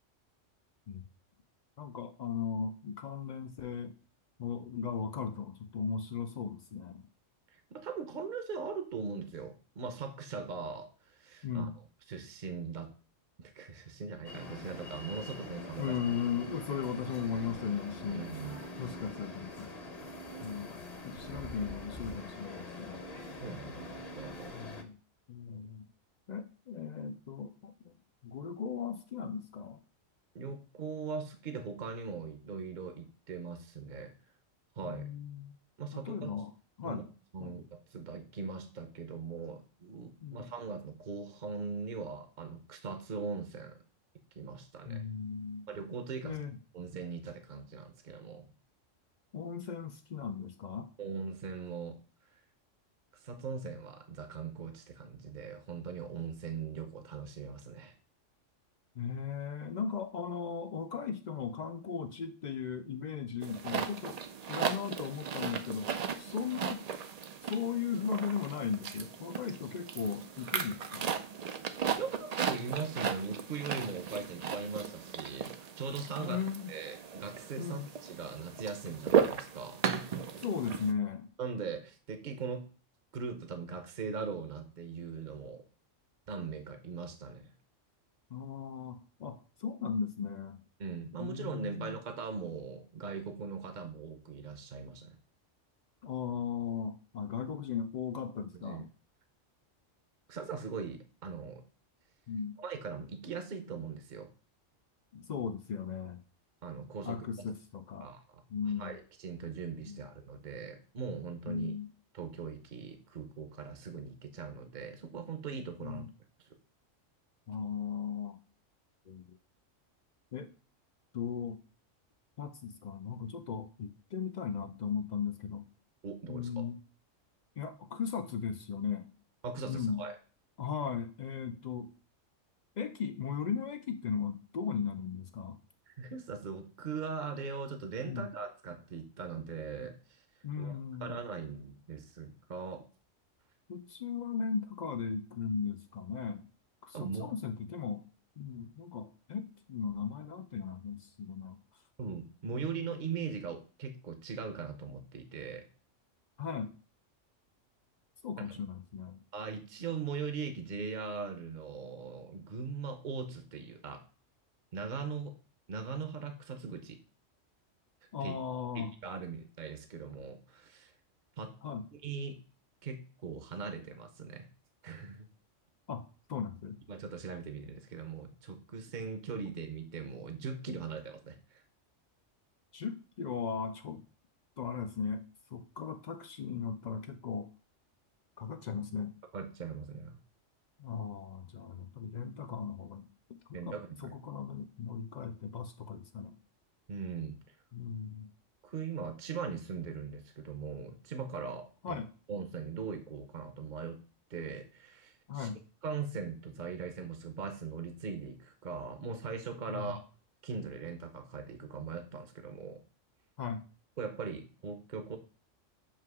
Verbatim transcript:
うん。なんか、あの、関連性をが分かると、ちょっと面白そうですね。まあ、多分関連性あると思うんですよ。まあ、作者が、うん。あの、出身だ、出身じゃないか、出身だとか、ものすごくセンスあるらしくて。うん、それ私も思いました、今一瞬。もしかしたら、うん、ちょっと調べてみるの面白いかもしれないですね。そうなんですよ。だからまあ、うん、え、えーっと、ご旅行は好きなんですか？旅行は好きで他にもいろいろ行ってますね。うはい。ん、まあ、里帰り例えば、もまあはい。は3い。月だ行きましたけども、うんまあ、うん。さんがつの後半にはあの草津温泉行きましたうね。ん。まあ、旅行というかえ、温泉に行ったって感じなんですけども、温泉好きなんですか？温泉も、草津温泉はザ観光地って感じで、本当に温泉旅行楽しめますね。ええ、なんか、あの、若い人の観光地っていうイメージとちょっと違うなと思ったんですけど、そんな、そういうわけでもないんです。若い人結構行くんですか？よくいますね。僕よりも若い人いっぱいいましたし、ちょうど3月っええ、て学生さんたちが夏休みじゃないですか。そうですね。なんで、てっきりこのグループ多分学生だろうなっていうのも何名かいましたね。ああ、あ、そうなんですね。うん。まあもちろん年配の方も外国の方も多くいらっしゃいましたね。あーあ、外国人多かったですか？うん。草津はすごい、あの、うん、前からも行きやすいと思うんですよ。そうですよね。あの、高ア速バスクセスとか。が、うん。はい、きちんと準備してあるので、もう本当にうん。東京駅、空港からすぐに行けちゃうので、そこは本当にいいところだとうん。思います。ああ、うん、えっと、夏ですか？なんかちょっと行ってみたいなって思ったんですけど。お、どうですか？うん。いや、草津ですよね。あ、草津です。はうん。い。はい。えっと、駅、最寄りの駅っていうのはどこになるんですか？草津、僕はあれをちょっとレンタカうん。ー使って行ったので、うわからん。ないんですが、普通はレンタカーで行くんですかね。草津温多分も泉って言っても、うん、なんか、駅の名前があったような気がするな。う、多分最寄りのイメージが結構違うかなと思っていて、はい。そうかもしれないですね。あ、一応最寄り駅 ジェイアール の群馬大津っていう、あ、長野、長野原草津口あっていう駅あ、があるみたいですけども、パッとはい。見結構離れてますね。あ、そうなんです。今ちょっと調べてみてるんですけども、直線距離で見てもじゅっキロ離れてますね。じゅっキロはちょっとあれですね。そこからタクシーに乗ったら結構かかっちゃいますね。かかっちゃいますね。ああ、じゃあやっぱりレンタカーの方がいい連絡か、そこから乗り換えてバスとかですかね。うん。うん。僕今千葉に住んでるんですけども、千葉からあのはい。温泉にどう行こうかなと迷って、はい。新幹線と在来線もしくはバス乗り継いでいくか、もう最初かうん。ら近所でレンタカー借りていくか迷ったんですけども、はい。これやっぱり公共交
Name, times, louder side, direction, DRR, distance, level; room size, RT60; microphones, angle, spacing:
voice 1, 1.8-3.9 4.4-7.1 11.4-11.8 15.8-18.2 18.8-19.7 20.4-23.0 24.5-25.0 25.3-25.9 26.3-27.9 28.2-29.8 34.8-35.6 35.9-36.5 36.8-37.0 37.4-37.6 40.2-40.5 44.9-45.7 46.2-46.6 49.3-50.9 59.0-66.9 67.4-71.2 76.2-76.7 77.6-77.9 80.4-81.3 88.3-90.6 91.2-92.0 96.0-98.9 102.3-102.6 105.1-106.2 107.0-108.1 108.5-109.0 109.9-110.0 111.5-111.9 115.8-116.1 117.5-118.4 119.1-119.4 120.3-120.5 121.1-121.6 122.4-125.7 126.3-126.8 127.6-129.1 129.7-130.0 130.6-131.9 132.8-135.6 138.1-138.3 140.4-141.2 143.7-146.5 146.8-148.0 148.4-151.6 152.5-153.0 156.4-156.7 158.2-159.2 168.1-168.9 171.6-171.8 175.9-176.8 182.7-184.0 184.6-185.3 185.5-187.5 188.4-189.2 190.8-193.1 193.7-196.4 197.7-198.3 201.8-202.1 205.3-205.6 209.7-210.0 213.4-213.7, left 6 dB, 65° left, 8 dB, 0.4 m, -37 dB
voice 2, 7.5-11.7 12.1-12.9 13.4-16.0 18.1-18.6 21.3-21.4 23.4-24.6 30.3-34.1 34.8-35.1 35.8-36.3 36.8-37.0 37.3-43.8 44.4-45.0 45.7-46.4 46.7-48.5 51.0-52.0 52.3-52.4 53.2-57.9 72.0-79.8 81.4-82.7 83.1-85.6 86.3-87.5 90.8-95.2 98.5-98.8 100.3-101.6 102.6-104.3 106.6-107.2 108.0-108.4 108.8-111.7 112.1-116.1 126.0-126.7 129.4-130.2 135.9-140.2 140.6-142.9 146.9-147.3 152.0-155.7 158.4-158.5 159.3-164.0 164.7-165.3 165.7-167.0 168.2-168.3 168.7-170.9 171.4-171.5 172.0-172.4 172.8-174.5 174.8-175.3 176.9-181.6 189.3-190.2 193.5-194.1 196.9-197.4 198.6-202.0 202.3-204.0 204.3-205.5 205.8-210.1 210.4-212.8 214.0-215.2, right 5 dB, 45° right, 7 dB, 0.8 m, -40 dB
sound 1, 14.2-24.8, left 1 dB, 35° left, 0.8 m, -44 dB
sound 2, 63.4-80.9, right 7 dB, 85° right, 0.3 m, -36 dB
7.4 x 2.8 x 4.7 m, 0.38 s
omnidirectional pair, 1.3 m